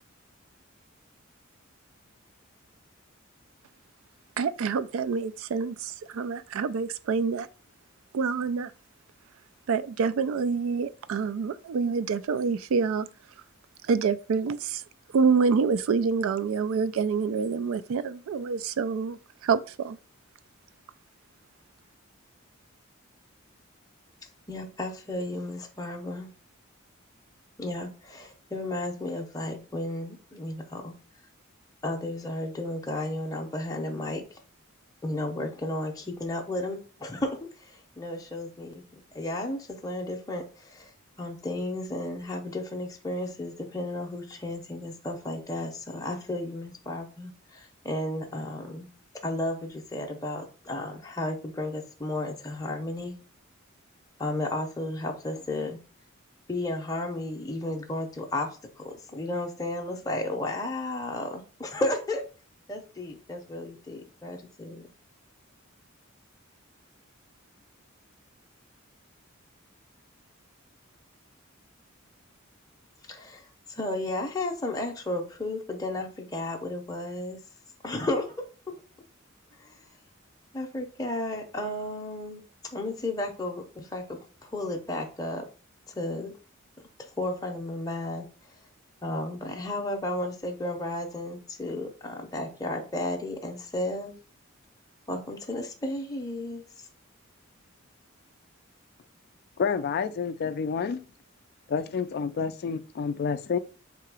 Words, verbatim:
I, I hope that made sense. Um, I hope I explained that well enough. But definitely, um, we would definitely feel a difference when he was leading Gongyo. We were getting in rhythm with him. It was so helpful. Yep, I feel you, Miss Barbara. Yeah, it reminds me of like when, you know, others are doing Gongyo and I'm behind the mic, you know, working on keeping up with them. You know, it shows me, yeah, I just learn different um, things and have different experiences depending on who's chanting and stuff like that. So I feel you, Miss Barbara. And um, I love what you said about um, how it could bring us more into harmony. Um, it also helps us to be in harmony even going through obstacles. You know what I'm saying? It's like, wow. That's deep. That's really deep. Gratitude. So, yeah, I had some actual proof, but then I forgot what it was. I forgot. Um, let me see if I could, if I could pull it back up to the forefront of my mind. Um, but however, I want to say Grand Rising to um, Backyard Batty and Sev. Welcome to the space. Grand Risings, everyone. Blessings on blessings on blessings.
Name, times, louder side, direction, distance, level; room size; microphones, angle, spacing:
voice 1, 4.4-7.5 8.1-8.7 9.7-13.1 13.9-14.8 15.1-20.0, right 5 dB, 70° right, 0.3 m, -27 dB
voice 2, 24.5-26.3 27.6-30.9 31.8-34.2 35.0-38.8 39.1-40.9 41.2-48.9 49.2-53.1 54.2-55.8 56.5-58.5 58.8-62.2 62.7-64.9 73.1-77.4 77.8-78.3 78.7-78.8 79.6-79.8 80.5-85.4 85.9-86.3 87.2-88.3 89.0-94.1 95.1-96.9, left 1 dB, 20° left, 0.7 m, -33 dB
voice 3, 99.6-101.0 101.7-103.6, left 6 dB, 50° left, 0.3 m, -29 dB
3.7 x 2.8 x 4.7 m
head